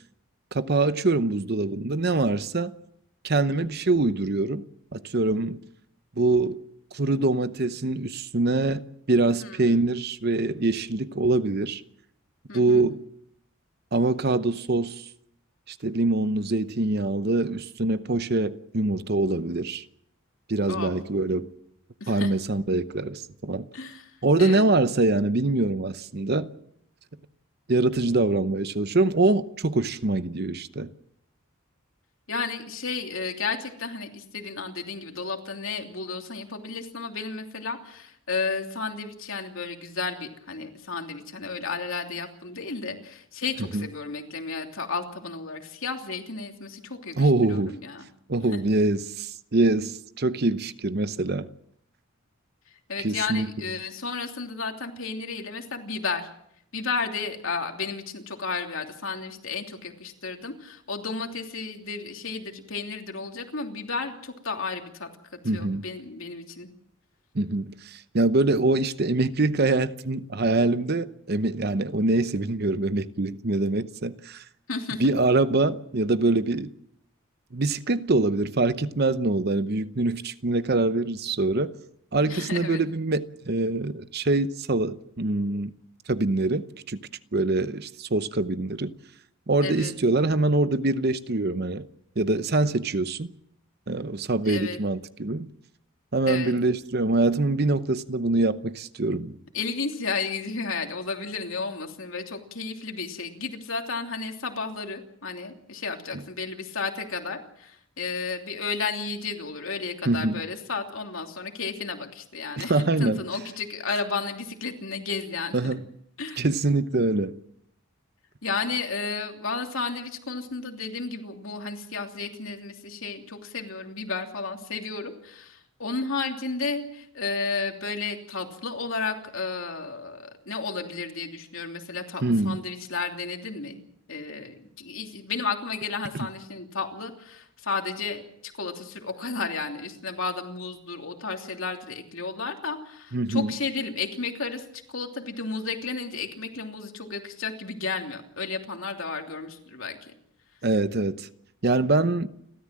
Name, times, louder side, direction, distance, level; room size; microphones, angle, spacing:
voice 1, 0.5-2.7 3.2-4.6 4.9-5.6 6.2-6.6 6.9-8.8 9.1-11.8 12.5-13.0 13.9-15.1 15.7-19.8 20.5-21.5 22.1-23.7 24.2-26.5 27.7-30.9 43.7-43.9 47.2-47.7 48.3-51.5 53.0-53.5 65.4-65.8 67.3-74.4 75.0-76.7 77.5-81.8 82.1-85.7 86.1-87.0 87.3-88.9 89.5-91.9 92.2-93.3 93.9-95.5 96.1-99.3 110.0-110.4 112.6-113.2 115.5-115.8 116.4-117.4 132.2-132.6 143.1-143.5 150.6-151.3 151.6-152.3, right 2 dB, 50° right, 0.8 m, -24 dB
voice 2, 9.4-9.8 12.5-12.9 20.7-20.9 22.0-22.3 23.7-24.1 24.4-24.6 32.3-48.1 52.9-56.3 56.7-65.1 65.5-66.7 74.7-75.1 82.2-82.8 89.6-89.9 94.4-94.8 96.3-96.5 99.5-115.6 116.2-116.5 118.4-133.8 134.1-144.6 144.9-150.1, left 4 dB, 70° left, 3.0 m, -33 dB
30.0 x 13.5 x 7.6 m
head